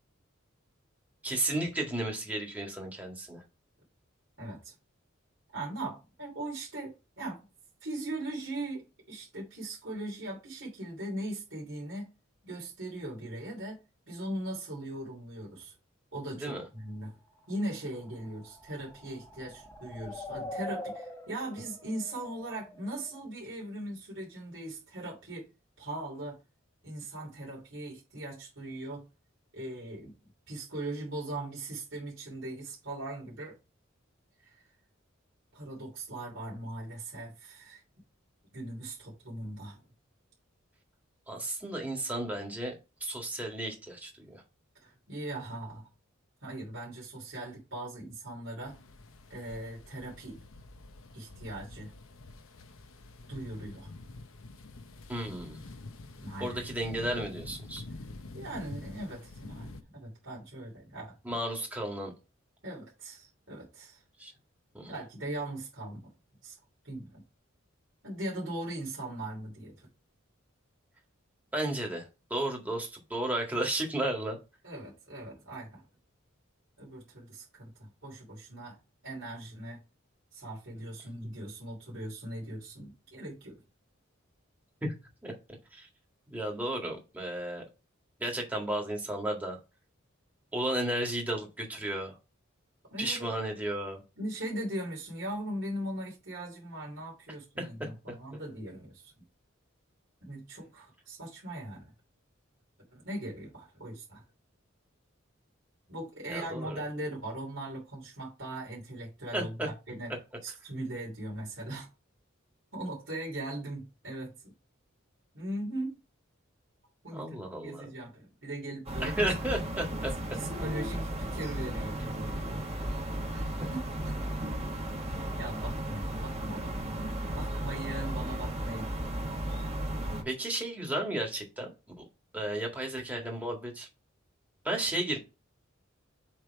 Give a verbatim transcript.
Kesinlikle dinlemesi gerekiyor insanın kendisini. Evet. Yani, na e, o işte, ya, fizyoloji, işte, psikoloji, ya, bir şekilde ne istediğini gösteriyor bireye de biz onu nasıl yorumluyoruz? O da Değil çok mi? önemli. Yine şeye geliyoruz, terapiye ihtiyaç duyuyoruz falan. Terapi ya, biz insan olarak nasıl bir evrimin sürecindeyiz? Terapi pahalı, insan terapiye ihtiyaç duyuyor, eee, psikoloji bozan bir sistem içindeyiz falan gibi paradokslar var maalesef günümüz toplumunda. Aslında insan bence sosyalliğe ihtiyaç duyuyor. Yaha. Hayır, bence sosyallik bazı insanlara eee, terapi ihtiyacı duyuruyor Hımm. Oradaki maalesef. dengeler mi diyorsunuz? Yani evet, yani evet bence öyle. Ya, Maruz kalınan evet, evet. Hı hı. Belki de yalnız kalmalı insan. Bilmiyorum. Ya da doğru insanlar mı diyelim. Bence de. Doğru dostluk, doğru arkadaşlıklarla. Evet, evet, aynen. Öbür türlü sıkıntı. Boşu boşuna enerjini sarf ediyorsun, gidiyorsun, oturuyorsun, ediyorsun. Gerek yok. Ya doğru. Eee, gerçekten bazı insanlar da olan enerjiyi de alıp götürüyor. Evet. Pişman ediyor. Hani şey de diyemiyorsun, yavrum benim ona ihtiyacım var, ne yapıyorsun yine falan da diyemiyorsun. Hani çok saçma yani. Ne gereği var o yüzden. Bu Ya A I doğru. modelleri var, onlarla konuşmak daha entelektüel olarak beni stimüle ediyor mesela. O noktaya geldim, evet. Hı hı. Bu Allah nitelik Allah. gezeceğim. Bir de gelip böyle pis- pis- psikolojik fikir veriyor. Ya bakmayın, bakmayın. Bakmayın, bana bakmayın. Peki şey güzel mi gerçekten? Bu e, yapay zeka ile muhabbet. Ben şeye gir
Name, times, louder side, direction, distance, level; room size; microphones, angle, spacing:
voice 1, 1.2-3.4 16.4-16.6 41.3-42.7 43.0-44.4 55.1-55.6 56.4-57.8 61.2-62.1 64.2-64.3 64.7-64.9 71.5-74.4 84.8-84.9 85.2-85.3 85.7-85.9 86.3-87.6 88.2-89.6 90.5-92.2 93.0-94.0 97.6-97.9 106.3-106.8 109.3-109.7 117.1-117.9 119.0-120.1 130.2-132.0 132.3-133.9 134.6-135.2, right 1 dB, 10° right, 1.8 m, -33 dB
voice 2, 4.4-4.7 5.5-7.4 7.8-8.8 9.1-12.1 12.4-13.8 14.1-15.7 16.1-17.2 17.5-25.5 25.8-26.4 26.8-29.0 29.5-30.1 30.5-33.6 34.4-34.6 35.5-37.8 38.5-39.8 44.8-45.9 46.4-48.8 49.3-50.4 51.1-51.9 53.3-53.9 56.2-56.6 58.3-61.1 62.6-64.0 64.8-66.1 66.4-66.6 66.8-67.2 68.0-69.9 74.6-75.8 76.8-78.8 79.0-79.8 80.3-83.6 92.9-93.3 94.2-99.1 100.2-101.9 102.9-104.2 105.9-110.1 110.4-111.9 112.7-114.5 115.3-116.0 117.0-117.4 117.6-119.1 120.3-122.7 123.3-124.1 124.9-125.0 125.4-126.9 127.3-128.8, right 1 dB, 65° right, 3.1 m, -39 dB
sound 1, 17.4-23.2, left 1 dB, 15° left, 1.1 m, -44 dB
sound 2, 48.6-59.8, left 2 dB, 90° left, 0.9 m, -47 dB
sound 3, 118.9-130.2, right 1 dB, 30° right, 1.5 m, -35 dB
7.5 x 3.4 x 4.6 m
head